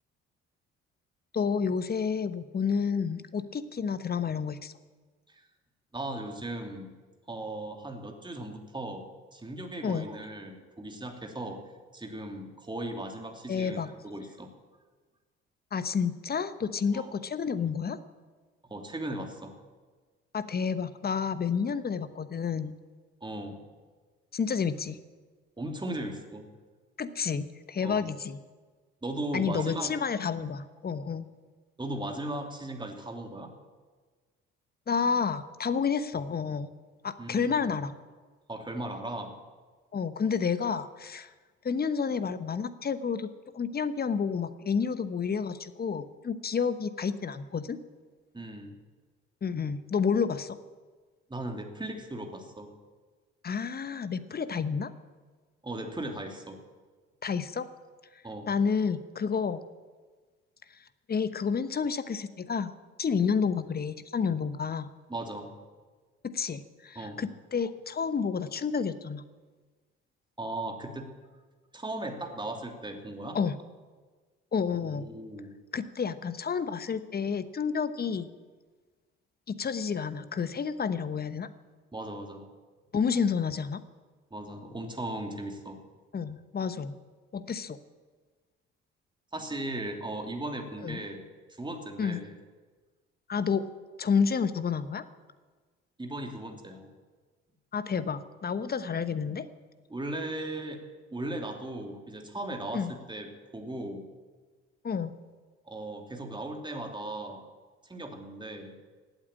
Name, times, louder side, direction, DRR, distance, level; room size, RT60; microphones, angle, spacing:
voice 1, 1.3-4.7 9.8-10.0 13.5-13.9 15.7-18.0 20.3-22.8 24.3-25.0 27.0-28.4 29.3-31.3 34.9-36.7 37.0-37.9 39.9-41.3 41.6-43.3 43.5-47.8 49.4-50.6 53.4-54.9 57.2-57.7 58.5-59.6 61.1-62.7 63.0-64.9 66.2-69.2 73.3-73.5 74.5-75.0 75.7-78.3 79.5-81.5 82.9-83.8 86.1-86.9 87.3-87.8 90.8-91.0 92.0-92.2 93.3-93.7 94.0-95.0 97.7-99.4 102.7-102.9 104.8-105.1, left 6 dB, 30° left, 13 dB, 1.1 m, -30 dB
voice 2, 5.9-6.9 7.3-11.6 11.9-14.5 16.9-17.1 18.7-19.5 23.2-23.6 25.6-26.5 27.8-28.0 29.0-29.9 31.8-33.5 37.2-37.6 38.5-39.3 48.3-48.8 51.3-52.7 55.6-56.6 58.2-58.5 65.1-65.5 66.9-67.2 70.4-71.1 71.7-73.4 74.7-75.6 81.9-82.5 84.3-85.8 89.3-92.4 96.0-96.9 99.9-100.8 101.1-104.0 105.7-107.4 107.8-108.8, right 1 dB, 15° right, 3 dB, 2.8 m, -37 dB
16.5 x 8.7 x 8.8 m, 1.4 s
figure-of-eight pair, 50°, 33 cm